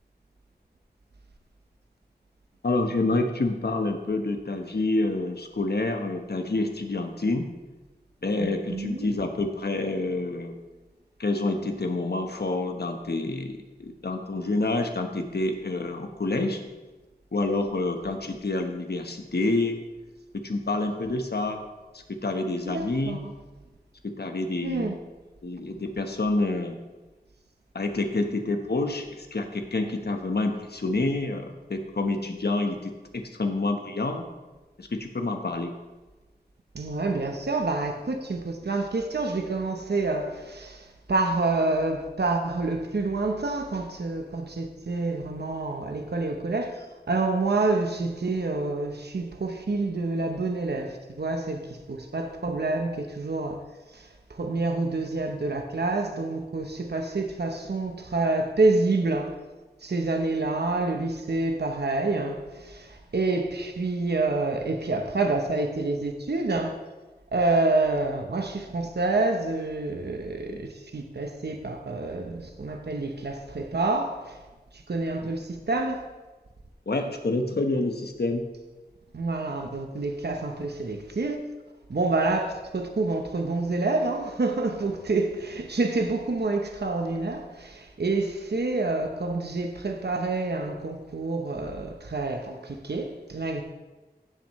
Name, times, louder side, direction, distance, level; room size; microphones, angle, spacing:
voice 1, 2.6-7.5 8.2-10.5 11.2-16.6 17.3-19.8 20.3-21.6 22.1-23.2 24.0-25.0 25.4-26.8 27.7-34.2 34.8-35.7 70.5-70.6 76.9-78.5, left 2 dB, 75° left, 1.2 m, -28 dB
voice 2, 8.4-9.1 22.6-23.3 24.6-24.9 36.7-53.6 53.9-59.4 59.8-66.8 67.3-70.5 70.9-74.4 74.7-76.1 79.1-81.4 81.9-93.6, right 3 dB, 80° right, 0.9 m, -28 dB
15.5 x 7.6 x 3.2 m
wide cardioid pair, 45°, 17 cm